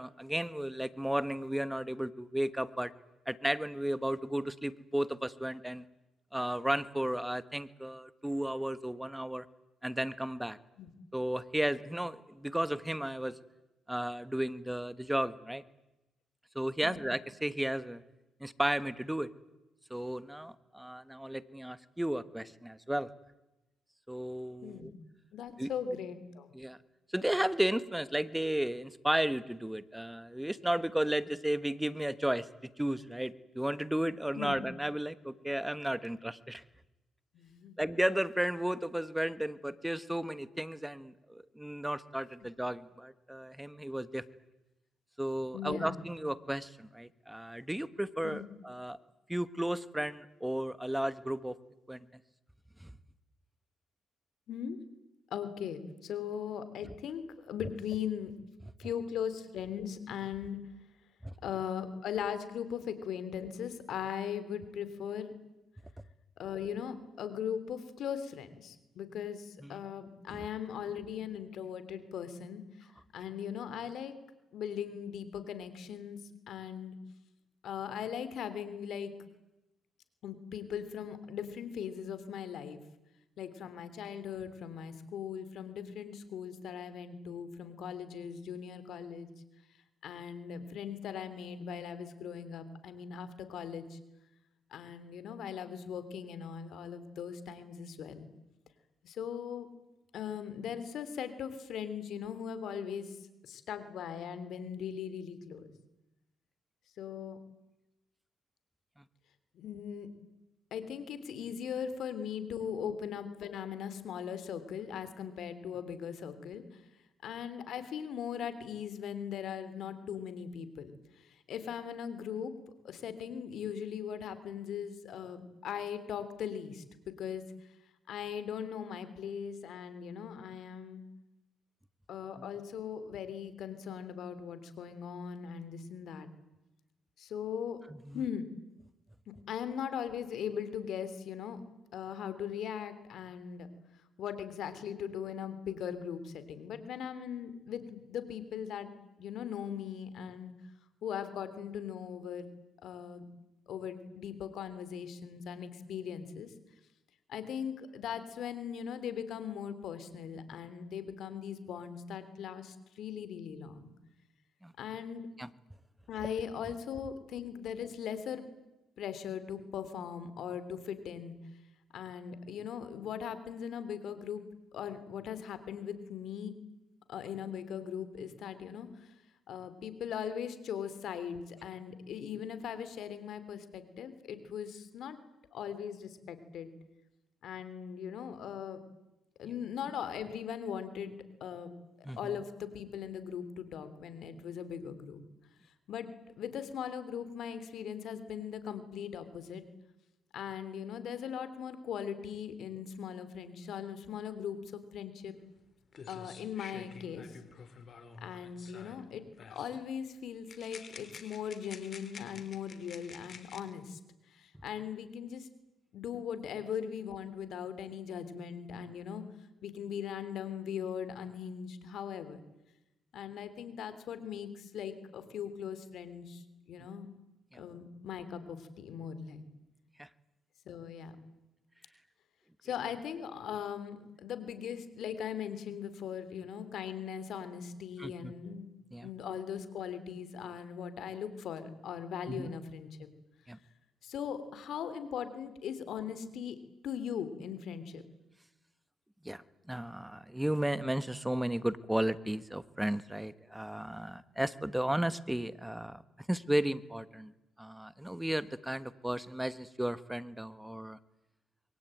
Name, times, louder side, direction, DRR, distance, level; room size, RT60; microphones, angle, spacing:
voice 1, 0.0-2.9 3.3-5.8 6.3-9.4 9.8-10.6 11.1-13.3 13.9-15.6 16.5-18.0 18.4-19.3 19.9-23.1 24.1-24.9 25.6-26.0 26.5-26.8 27.1-32.5 32.8-36.6 37.8-44.2 45.2-49.0 49.3-51.6 51.9-52.0 52.8-52.9 61.2-61.3 69.6-69.8 70.3-70.5 111.8-112.0 137.9-138.2 164.6-164.7 165.4-165.5 166.2-166.3 167.0-167.2 192.0-192.4 226.8-226.9 227.5-227.6 230.0-230.1 238.0-238.3 238.9-239.1 242.3-242.5 243.5-243.6 249.2-256.0 256.3-257.3 257.6-261.0, right 1 dB, 5° right, 14 dB, 1.4 m, -34 dB
voice 2, 24.6-25.0 25.3-26.5 34.3-34.6 37.3-37.8 45.5-45.9 48.2-48.5 54.5-54.8 55.3-58.3 58.8-60.7 61.4-65.3 66.4-74.1 74.5-77.0 77.6-79.1 80.2-82.8 83.4-89.3 90.0-94.0 94.7-98.3 99.0-99.7 100.1-103.2 103.4-105.7 107.0-107.4 109.5-110.1 110.7-116.8 117.2-120.9 121.2-122.5 122.8-126.8 127.2-127.4 128.1-131.0 132.1-136.3 137.2-137.8 138.1-138.5 139.3-141.6 141.9-143.7 144.2-148.9 149.2-150.5 151.0-152.5 152.8-153.2 153.7-156.5 157.3-163.9 164.8-165.3 166.1-168.5 169.0-171.4 171.9-174.4 174.7-176.5 177.1-179.1 179.5-185.2 185.5-186.7 187.4-188.8 189.4-191.7 192.2-195.2 195.9-196.1 196.4-199.6 200.3-205.3 206.1-207.4 208.2-214.0 214.3-215.5 215.9-219.2 219.6-222.4 223.1-226.4 226.7-227.1 227.5-229.4 230.6-231.2 232.6-238.7 239.0-243.1 244.0-246.6 246.8-248.1, left 8 dB, 70° left, 12 dB, 3.3 m, -39 dB
sound 1, 205.6-205.7 205.9-209.1 209.4-209.8 210.5-213.6, left 6 dB, 50° left, 3.5 m, -50 dB
26.0 x 23.0 x 9.2 m, 0.98 s
cardioid pair, 90°, 0 cm